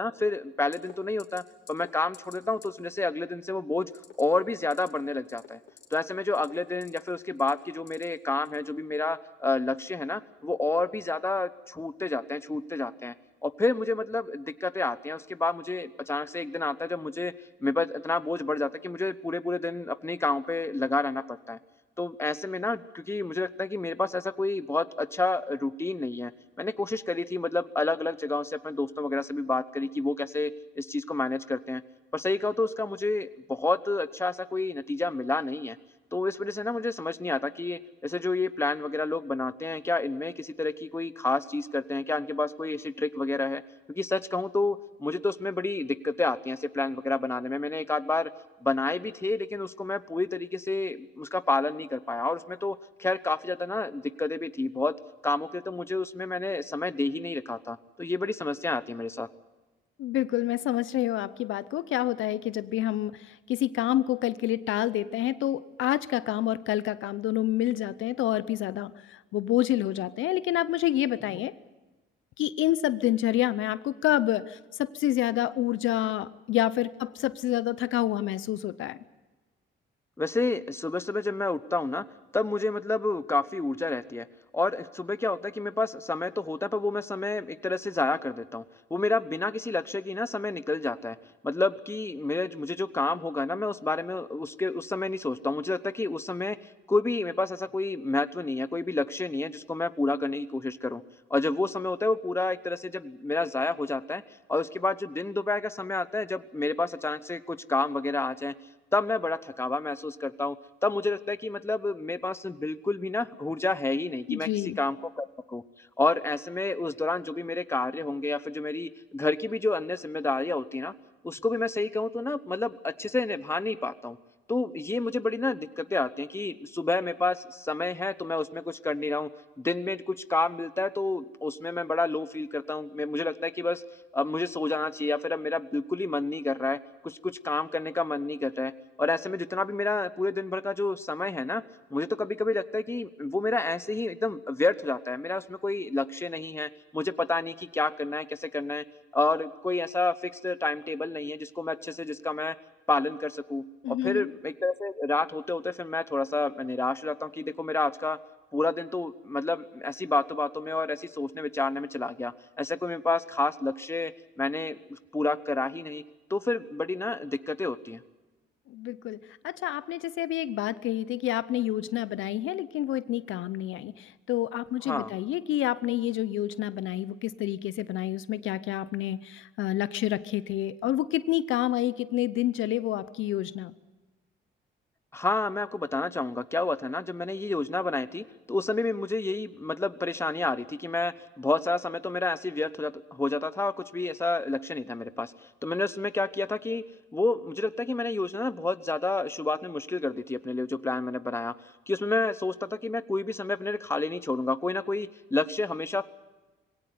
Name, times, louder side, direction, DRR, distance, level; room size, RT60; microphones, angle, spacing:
voice 1, 0.0-1.4 1.7-3.9 4.2-5.6 5.9-13.1 13.4-17.3 17.6-21.6 22.0-26.3 26.6-30.5 30.8-31.8 32.1-35.8 36.1-43.6 43.9-48.3 48.6-54.9 55.2-59.3 80.2-82.0 82.3-84.3 84.5-88.6 88.9-91.2 91.4-96.6 96.9-101.0 101.3-104.2 104.5-108.5 108.9-110.6 110.8-120.9 121.2-124.2 124.5-129.3 129.6-133.8 134.1-136.8 137.0-138.7 139.0-141.6 141.9-148.8 149.1-152.5 152.9-158.2 158.5-164.1 164.4-166.0 166.3-168.0 174.9-175.1 185.1-196.8 197.1-206.0, left 3 dB, 15° left, 14 dB, 0.9 m, -29 dB
sound 1, 0.7-0.9 1.2-1.4 1.7-1.9 2.1-2.4 2.6-2.7 3.9-4.2 4.6-4.9 5.2-5.9 6.3-7.0 7.4-8.0 8.4-8.6, left 8 dB, 60° left, 3.0 m, -48 dB
voice 2, 60.0-63.1 63.5-68.9 69.3-71.5 72.4-79.0 114.3-114.8 153.8-154.3 168.7-169.2 169.4-183.7, left 14 dB, 80° left, 17 dB, 0.7 m, -28 dB
21.5 x 17.5 x 9.5 m, 1.2 s
cardioid pair, 90°, 20 cm